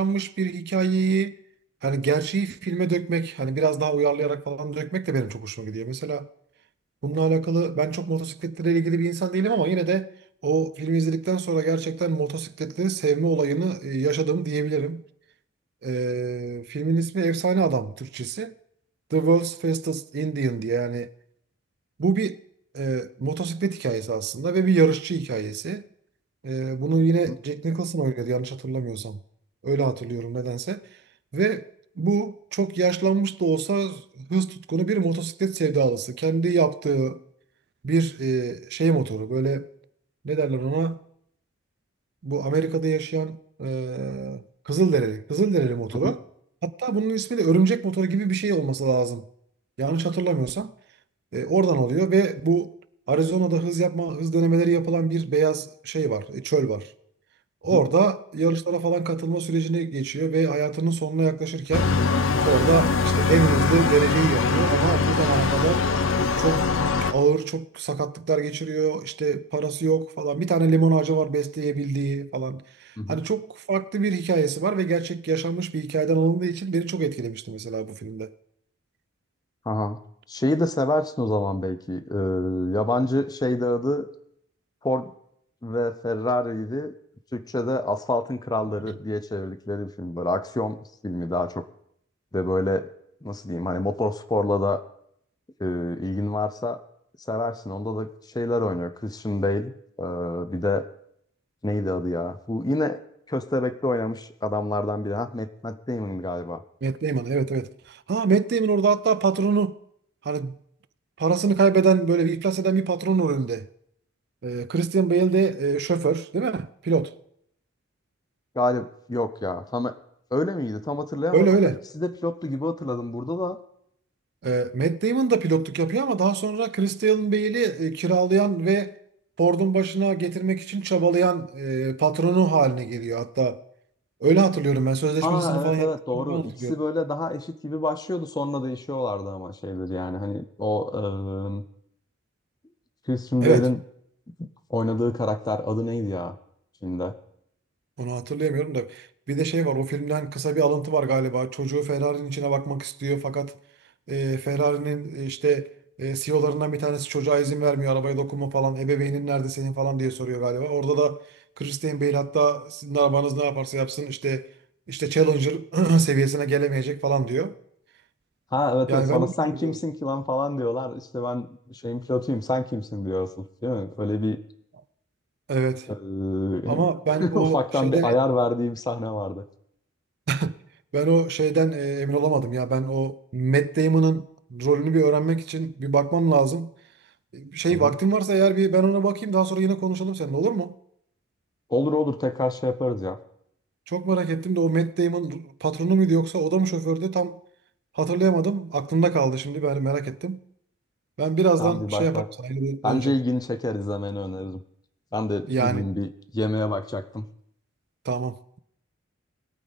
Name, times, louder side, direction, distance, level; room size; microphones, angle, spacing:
voice 1, 0.0-1.4 1.8-6.3 7.0-10.1 10.4-15.0 15.8-18.5 19.1-21.1 22.0-22.4 22.7-25.8 26.4-29.2 29.6-30.8 31.3-31.6 32.0-37.2 37.8-39.7 40.2-41.0 42.2-46.2 46.6-49.2 49.8-50.7 51.3-52.7 53.1-56.9 57.6-61.9 62.4-65.8 66.4-66.6 67.0-72.6 73.1-78.3 106.8-109.7 110.3-110.6 111.2-113.7 114.4-117.1 121.3-121.7 124.4-128.9 129.4-133.6 134.2-136.8 143.4-143.7 148.0-153.5 154.1-155.7 156.0-161.2 161.6-164.4 164.9-167.5 168.9-169.3 169.6-169.8 175.5-175.9 176.7-178.2 180.3-180.5 180.9-186.7 187.3-190.7 193.9-197.4 198.0-200.4 201.2-203.1 205.5-205.9 208.1-208.6, right 5 dB, 50° right, 0.4 m, -23 dB
sound 1, 61.7-67.1, left 4 dB, 75° left, 0.7 m, -22 dB
voice 2, 79.7-80.0 80.3-84.1 84.8-85.1 85.6-86.9 87.3-90.8 91.0-91.7 92.3-92.9 93.2-94.8 95.6-96.8 97.3-98.1 98.3-100.8 101.6-103.0 103.3-106.6 118.5-120.0 120.3-123.6 135.2-141.6 143.1-143.8 144.4-146.3 146.8-147.1 168.5-174.4 175.9-176.8 177.2-179.4 187.7-187.9 191.7-193.2 201.6-202.3 202.8-204.6 205.1-207.3, left 1 dB, 20° left, 0.6 m, -27 dB
21.0 x 8.7 x 4.0 m
head